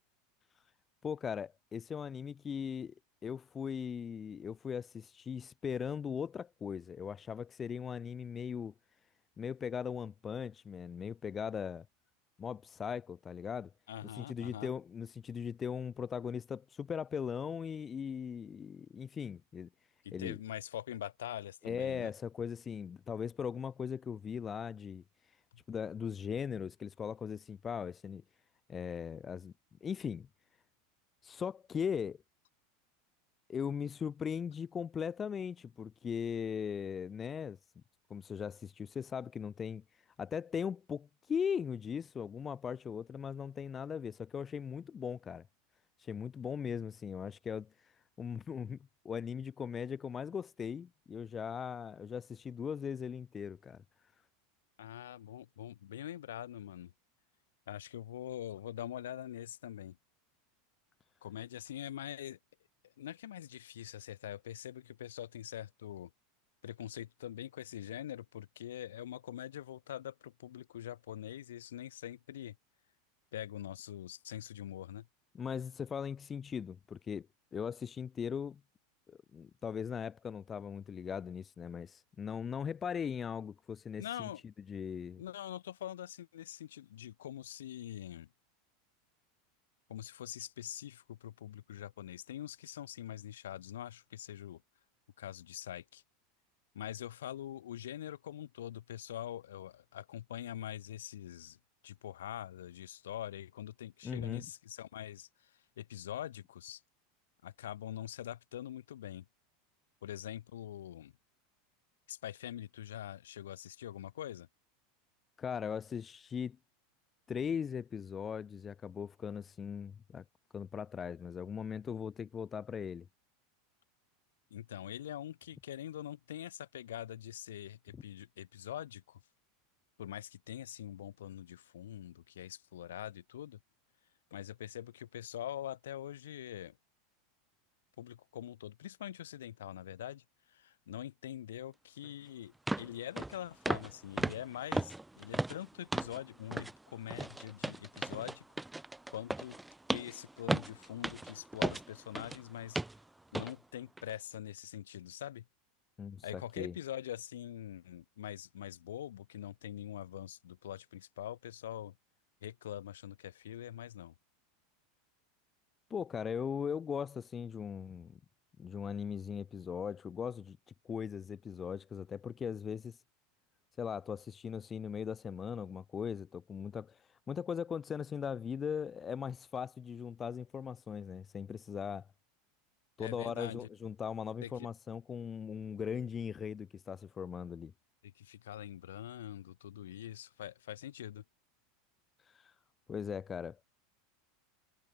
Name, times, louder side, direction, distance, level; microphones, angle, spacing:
voice 1, 1.0-2.9 3.2-8.7 9.4-11.9 12.4-13.7 14.2-19.7 20.1-20.4 21.6-25.0 25.7-28.2 28.7-29.5 29.8-30.3 31.2-32.2 33.5-37.6 38.1-39.8 40.2-45.4 46.0-47.7 48.2-48.8 49.0-53.8 75.3-77.3 77.5-78.6 79.1-84.3 84.7-85.2 104.0-104.5 115.4-116.6 117.3-120.2 120.5-123.1 156.0-156.7 165.9-168.2 168.6-170.6 170.8-173.0 173.8-177.0 177.3-182.1 183.0-187.7 192.3-192.5 192.9-193.6, left 7 dB, 25° left, 1.5 m, -39 dB
voice 2, 13.9-14.7 20.0-22.1 25.5-25.6 54.8-56.9 57.7-60.0 61.2-62.4 63.0-66.1 66.6-72.6 73.3-75.1 84.0-84.4 85.2-88.3 89.9-94.6 95.2-96.0 96.7-101.6 101.8-106.8 107.4-109.2 110.0-111.1 112.1-114.5 124.5-129.2 130.0-133.6 134.3-136.8 138.0-148.4 149.1-149.6 149.9-152.8 153.3-155.4 156.2-161.9 162.4-164.1 183.0-183.7 184.4-184.7 188.0-191.2, left 11 dB, 75° left, 3.4 m, -44 dB
sound 1, 142.0-142.1 142.7-142.9 143.2-143.4 143.7-143.9 144.2-146.2 146.5-146.8 147.1-152.4 152.8-153.0 153.3-153.5 154.0-154.1, right 1 dB, 5° right, 0.9 m, -36 dB
hypercardioid pair, 90°, 0 cm